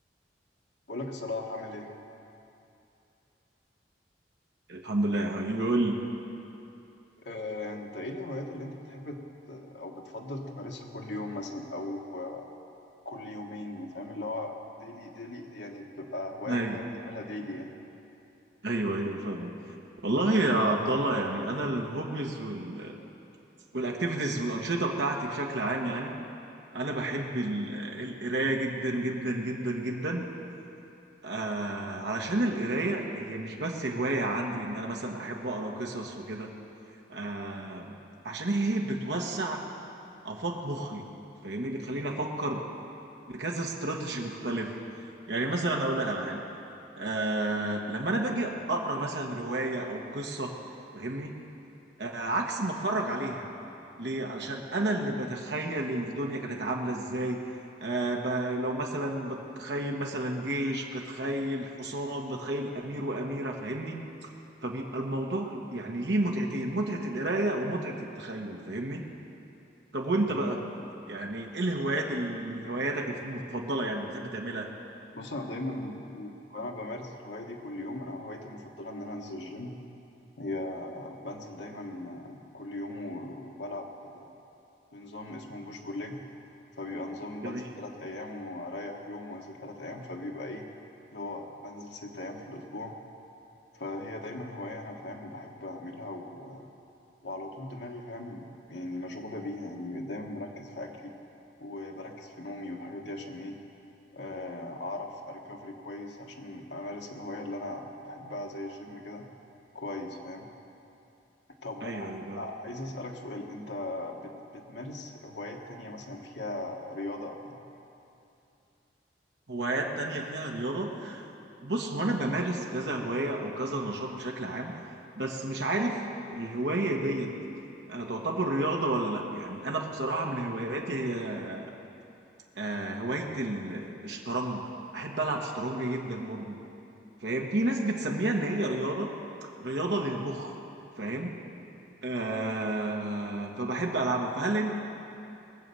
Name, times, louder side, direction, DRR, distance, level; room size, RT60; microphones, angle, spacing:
voice 1, 0.9-1.9 7.2-9.2 9.5-12.4 13.0-17.7 70.2-70.4 75.1-79.7 80.4-84.3 84.9-86.2 86.8-90.7 91.1-92.9 93.7-96.7 97.2-101.1 101.6-103.6 104.1-109.3 109.7-110.5 111.6-117.6, left 2 dB, 85° left, 0 dB, 1.4 m, -38 dB
voice 2, 4.7-6.0 16.5-16.8 18.6-19.5 20.0-22.9 23.7-26.1 26.7-30.3 31.2-36.5 37.1-37.9 38.2-39.6 40.2-41.1 41.4-42.6 43.3-44.8 45.3-46.4 47.0-50.5 50.9-51.3 52.0-53.5 54.0-64.0 64.6-69.0 69.9-70.6 71.1-74.7 87.4-87.7 111.8-112.4 119.5-121.2 121.6-124.9 125.2-126.0 126.3-127.3 127.9-131.7 132.5-134.7 134.9-136.6 137.2-139.1 139.6-140.6 141.0-141.4 142.0-144.7, right 2 dB, 80° right, 0 dB, 1.4 m, -31 dB
21.5 x 7.8 x 6.9 m, 2.7 s
head